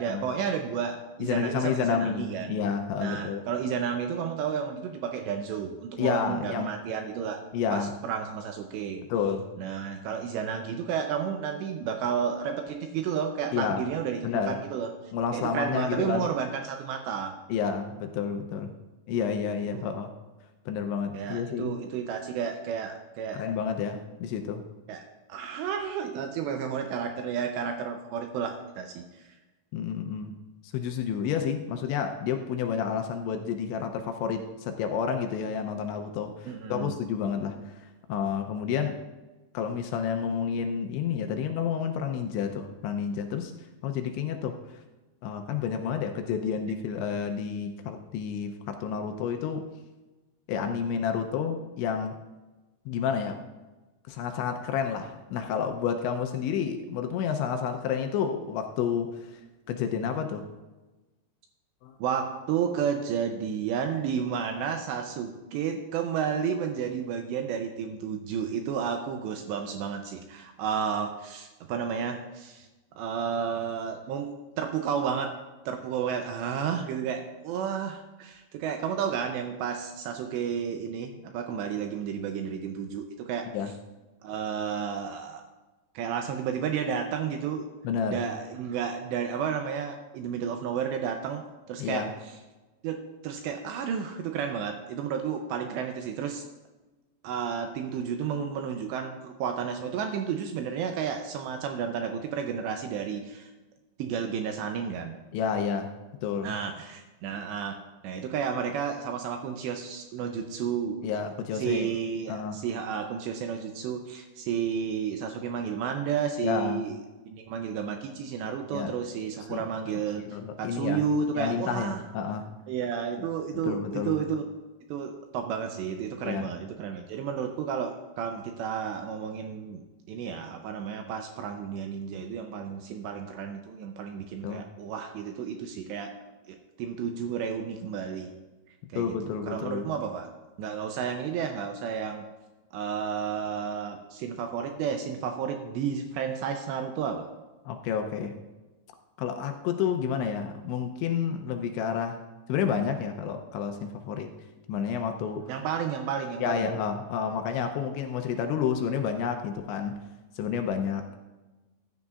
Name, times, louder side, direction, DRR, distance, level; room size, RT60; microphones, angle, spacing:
voice 1, 0.0-2.6 3.0-7.4 7.7-9.0 9.6-14.9 15.3-17.3 19.7-20.0 21.1-23.4 24.9-25.0 25.3-29.2 36.5-36.9 62.0-72.7 73.0-75.4 75.7-83.6 84.2-85.4 86.0-87.7 88.1-92.1 92.8-96.4 97.2-103.5 104.0-105.2 106.4-107.8 108.0-111.1 111.5-117.0 117.3-122.0 122.7-124.5 124.9-136.2 136.5-138.3 138.9-139.2 139.5-140.3 140.6-142.3 142.7-147.3 155.5-156.7, right 7 dB, 80° right, 5 dB, 2.6 m, -32 dB
voice 2, 1.2-3.4 6.0-6.7 7.5-7.9 9.1-9.5 13.5-13.9 14.2-14.6 15.1-16.3 17.5-18.7 19.1-20.1 20.7-21.8 23.3-24.7 29.7-30.3 30.7-37.8 38.1-39.0 39.5-43.5 43.8-44.6 45.2-49.6 50.5-52.2 52.9-53.4 54.1-59.3 59.7-60.5 61.8-62.0 83.5-83.7 87.8-88.2 91.8-92.1 105.3-105.9 106.2-106.6 111.0-111.9 112.3-112.6 116.4-116.8 118.7-118.9 119.5-121.0 121.4-122.5 123.7-124.2 126.2-126.5 134.4-134.7 138.9-139.9 147.7-148.4 149.2-152.2 152.5-154.3 154.7-155.5 156.4-160.0 160.4-161.1, left 7 dB, 80° left, 6 dB, 2.8 m, -30 dB
15.0 x 10.5 x 2.4 m, 1.1 s
omnidirectional pair, 5.6 m